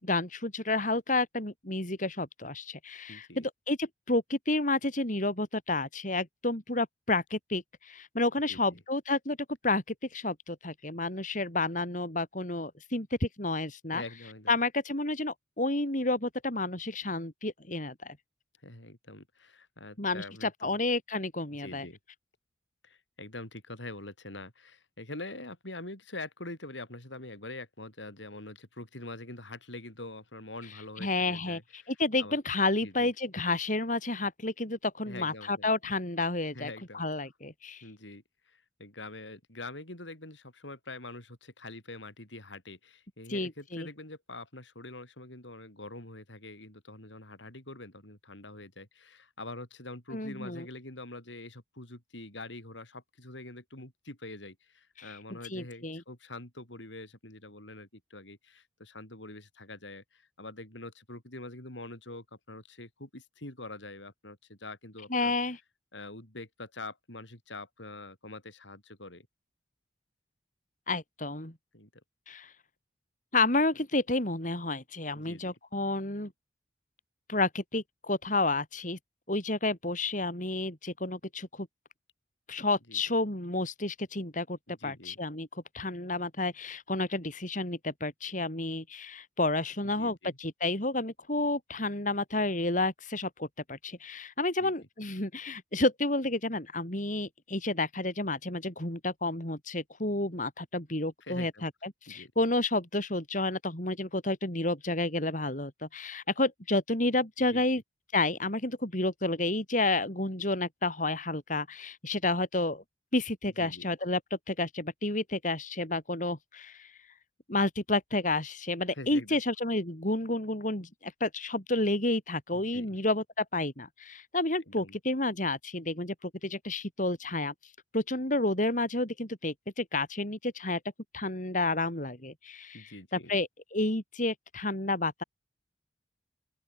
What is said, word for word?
গান শুনছি ওটার হালকা একটা মি মিউজিকের শব্দ আসছে। জি। কিন্তু এই যে প্রকৃতির মাঝে যে নীরবতাটা আছে একদম পুরা প্রাকৃতিক। মানে ওখানে জি, জি। শব্দও থাকলেও এটা খুব প্রাকৃতিক শব্দ থাকে। মানুষের বানানো বা কোনো সিনথেটিক নয়েজ না। একদম, তো একদম। আমার কাছে মনে হয় যেন ওই নীরবতাটা মানসিক শান্তি এনে দেয়। হ্যাঁ, হ্যাঁ, একদম। আচ্ছা মানসিক আপনি চাপটা একদম অনেকখানি কমিয়ে জি, দেয়। জি। একদম ঠিক কথাই বলেছেন। আ এখানে আপনি আমিও কিছু এড করে দিতে পারি। আপনার সাথে আমি একবারেই একমত। আ যেমন হচ্ছে প্রকৃতির মাঝে কিন্তু হাঁটলে কিন্তু আপনার মন ভালো হয়ে হ্যাঁ, থাকে হ্যাঁ। যায়। এই যে আবার দেখবেন খালি জি, জি। পায়ে যে ঘাসের মাঝে হাঁটলে কিন্তু তখন হ্যাঁ, একদম, একদম। মাথাটাও ঠান্ডা হয়ে হ্যাঁ, যায়। খুব একদম। ভাল লাগে। জি। গ্রামে গ্রামে কিন্তু দেখবেন যে সবসময় প্রায় মানুষ হচ্ছে খালি পায়ে মাটি দিয়ে হাঁটে। এ জি, জি। এক্ষেত্রে দেখবেন যে পা আপনার শরীর অনেক সময় কিন্তু অনেক গরম হয়ে থাকে। কিন্তু তখন যখন হাঁটাহাঁটি করবেন তখন কিন্তু ঠান্ডা হয়ে যায়। আবার হচ্ছে যেমন হুম, প্রকৃতির মাঝে হুম। গেলে কিন্তু আমরা যে এসব প্রযুক্তি, গাড়ি-ঘোড়া সবকিছু থেকে কিন্তু একটু মুক্তি পেয়ে যাই। আ মনে হয় জি, যে জি। খুব শান্ত পরিবেশ আপনি যেটা বললেন আরকি একটু আগেই। তো শান্ত পরিবেশে থাকা যায়। আবার দেখবেন হচ্ছে প্রকৃতির মাঝে কিন্তু মনোযোগ আপনার হচ্ছে খুব স্থির করা যায়। আপনার হচ্ছে যা কিন্তু আপনার হ্যাঁ। আ উদ্বেগ বা চাপ, মানসিক চাপ আ কমাতে সাহায্য করে। একদম। একদম। আমারও কিন্তু এটাই মনে হয় যে আমি জি, জি। যখন প্রাকৃতিক কোথাও আছি, ওই জায়গায় বসে আমি যেকোনো কিছু খুব জি, স্বচ্ছ মস্তিষ্কে চিন্তা করতে জি, জি, পারছি। আমি খুব ঠান্ডা মাথায় কোনো একটা ডিসিশন নিতে পারছি। আমি পড়াশোনা জি, হোক জি, বা যেটাই হোক আমি খুব ঠান্ডা মাথায় রিল্যাক্স এ সব করতে পারছি। আমি জি, যেমন জি, সত্যি বলতে কি জানেন? আমি এই যে দেখা যায় যে মাঝে, মাঝে ঘুমটা কম হচ্ছে, খুব মাথাটা বিরক্ত হয়ে একদম। থাকে। জি, জি, কোনো শব্দ সহ্য হয় না। তখন মনে হয় যেন কোথাও একটা নীরব জায়গায় গেলে ভালো হতো। এখন যত নীরব জি, জায়গায় জি, যাই, আমার কিন্তু খুব বিরক্ত লাগে। এই যে আ গুঞ্জন একটা হয় হালকা সেটা হয়তো পিসি থেকে জি, জি, আসছে, হয়তো ল্যাপটপ থেকে আসছে বা টিভি থেকে আসছে বা কোনো মাল্টিপ্লাগ থেকে আসছে। মানে এই যে একদম। সবসময় গুনগুন, গুনগুন একটা শব্দ লেগেই থাকে। ওই জি, নীরবতাটা পাই না। তো আমি যখন একদম। প্রকৃতির মাঝে আছি, দেখবেন যে প্রকৃতির যে একটা শীতল ছায়া, প্রচন্ড রোদের মাঝেও দে কিন্তু দেখবেন যে গাছের নিচে ছায়াটা খুব ঠান্ডা আরাম লাগে। জি, জি, তারপরে এই যে একটা ঠান্ডা বাতাস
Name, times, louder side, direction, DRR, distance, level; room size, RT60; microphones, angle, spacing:
voice 1, 0.0-9.4 9.6-9.8 10.1-14.0 14.5-18.2 20.0-21.9 31.0-36.7 36.9-37.8 43.3-43.9 50.1-50.7 55.0-55.2 55.5-56.0 65.1-65.6 70.9-71.5 72.3-72.5 73.3-76.3 77.3-79.0 79.3-81.7 82.5-84.6 84.8-85.5 85.7-107.8 108.1-112.8 113.1-116.9 117.5-127.5 127.9-130.8 131.1-135.2, left 2 dB, 45° left, 4.9 m, -30 dB
voice 2, 3.1-3.5 8.5-8.6 13.9-14.5 18.6-20.8 21.6-22.0 22.8-31.9 32.2-32.4 32.8-33.1 35.1-35.7 36.5-37.0 37.8-65.3 65.9-69.3 71.7-71.9 75.1-75.6 82.9-83.0 84.7-85.2 89.8-90.4 94.6-94.7 101.2-101.7 102.1-102.3 107.5-107.8 113.6-113.8 118.9-119.4 122.5-123.0 124.7-124.9 132.7-133.3, left 2 dB, 90° left, 7.3 m, -45 dB
open air
head